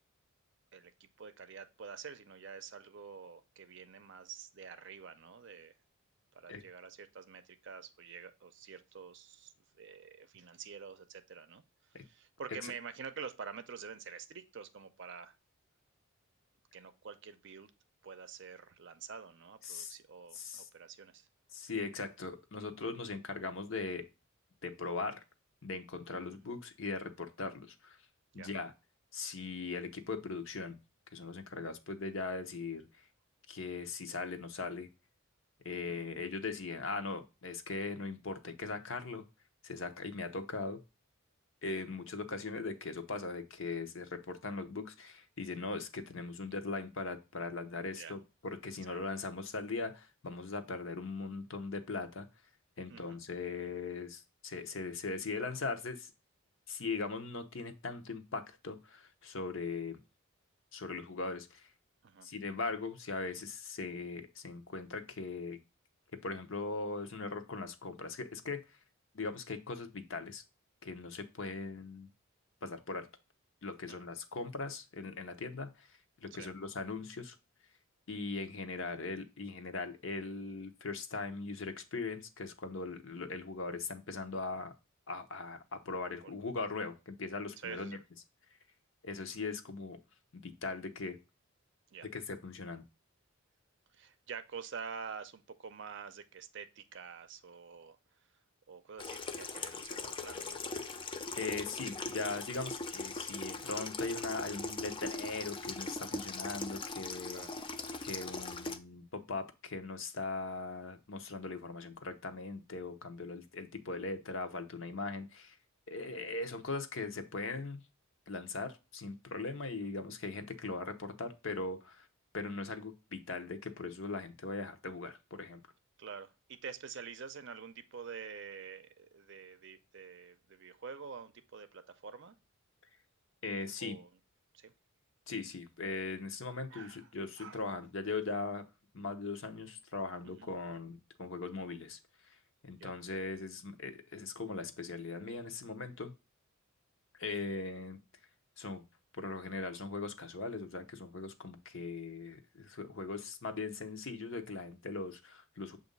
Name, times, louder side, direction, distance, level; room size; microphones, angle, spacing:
voice 1, 0.7-5.8 6.3-9.5 9.8-11.6 11.9-15.4 16.7-17.7 18.0-21.3 26.2-26.4 28.3-28.5 35.9-36.1 47.9-48.1 48.9-49.0 52.9-53.2 55.3-55.5 62.0-62.3 73.9-74.1 76.3-76.5 86.2-86.3 87.6-88.0 91.9-92.1 93.9-98.0 98.7-100.6 107.3-107.6 119.8-119.9 126.0-132.4 133.8-134.1 134.5-134.7 136.7-137.1 137.4-137.6 140.2-140.5 142.7-142.9, right 6 dB, 55° right, 0.5 m, -47 dB
voice 2, 20.3-20.7 21.5-24.1 24.6-25.2 25.6-28.0 28.3-28.7 29.1-30.7 31.1-32.9 33.5-34.9 35.6-39.2 39.6-40.8 41.6-52.3 52.8-56.1 56.7-60.0 60.7-61.7 62.2-65.6 66.2-68.6 69.1-70.4 70.8-72.1 72.6-73.1 73.6-75.9 76.2-77.3 78.1-84.7 85.1-88.0 89.0-90.0 90.3-91.2 92.1-92.8 101.4-107.5 108.0-115.5 115.9-117.8 118.3-122.1 122.3-125.6 133.4-134.0 135.3-138.6 138.9-142.0 142.6-146.1 147.2-148.0 148.6-148.8 149.2-155.8, left 3 dB, 65° left, 0.8 m, -40 dB
Water tap faucet / Sink (filling or washing), 99.0-108.8, left 3 dB, 25° left, 0.4 m, -40 dB
7.2 x 2.6 x 5.2 m
head